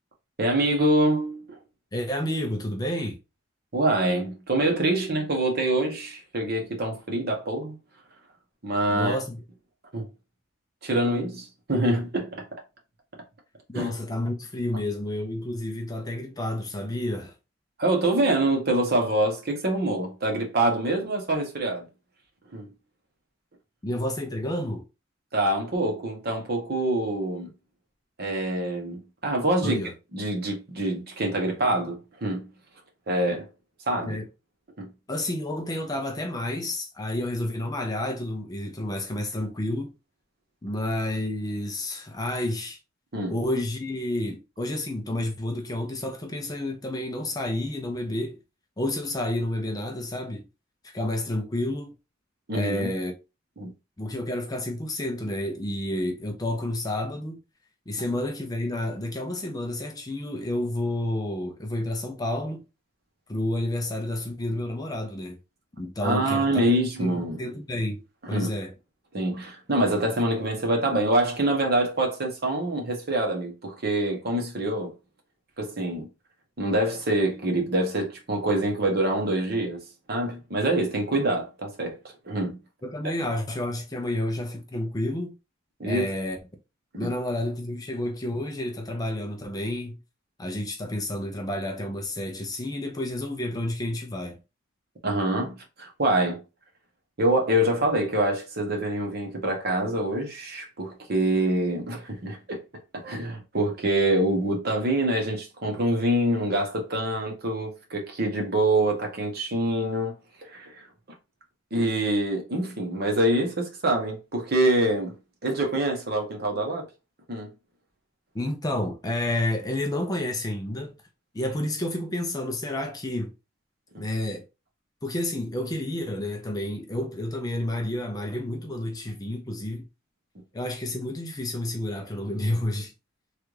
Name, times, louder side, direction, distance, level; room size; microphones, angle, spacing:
voice 1, 0.4-1.6 3.7-7.8 8.6-9.2 9.9-10.1 10.8-12.6 13.7-13.9 17.8-21.9 22.5-22.7 25.3-27.5 28.2-29.8 30.1-32.5 33.1-33.5 33.9-34.2 34.8-34.9 43.1-43.3 52.5-52.9 53.6-53.7 66.0-67.4 68.2-68.5 69.1-74.9 75.6-76.1 76.6-79.8 80.1-82.0 82.2-82.6 85.8-86.1 86.9-87.1 95.0-96.4 97.2-102.6 102.9-110.1 110.4-110.9 111.7-115.1 115.4-116.8 117.3-117.5 123.9-124.0, right 1 dB, 50° right, 1.0 m, -25 dB
voice 2, 1.9-3.2 8.9-9.4 13.7-17.3 23.8-24.8 29.6-29.9 34.0-34.3 35.1-39.9 40.6-42.8 43.3-48.4 48.8-50.4 50.8-51.9 52.5-53.1 54.0-57.4 57.9-62.6 63.3-65.4 65.8-66.6 67.0-67.1 67.4-68.0 68.3-68.7 82.8-85.3 85.9-86.4 86.9-90.0 90.4-94.4 118.3-120.9 121.3-123.3 124.0-124.5 125.0-129.9 130.5-132.9, left 1 dB, 20° left, 0.4 m, -30 dB
3.3 x 2.4 x 3.1 m
head